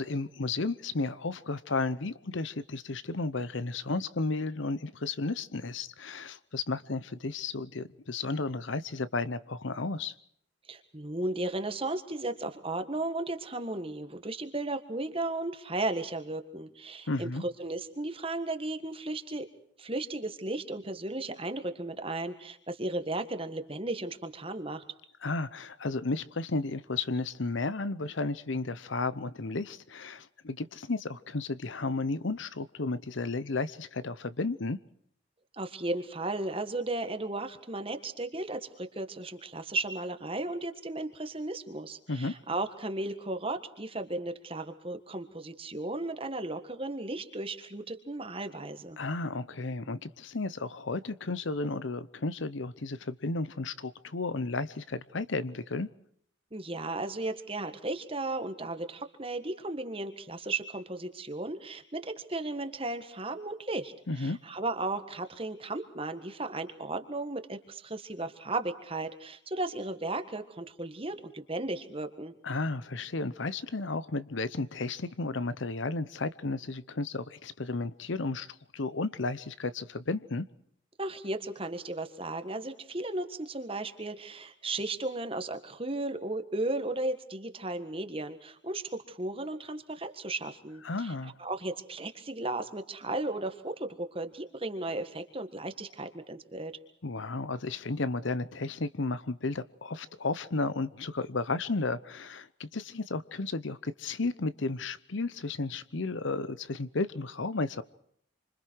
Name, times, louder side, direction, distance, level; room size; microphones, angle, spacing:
voice 1, 0.0-10.1 17.1-17.4 25.2-34.8 42.1-42.3 49.0-55.9 64.1-64.4 72.4-80.5 90.8-91.3 97.0-107.8, left 3 dB, 70° left, 0.9 m, -33 dB
voice 2, 10.7-19.5 19.8-24.8 35.6-49.0 56.5-72.3 81.0-96.7, right 2 dB, 25° right, 1.7 m, -35 dB
28.0 x 26.0 x 4.7 m
head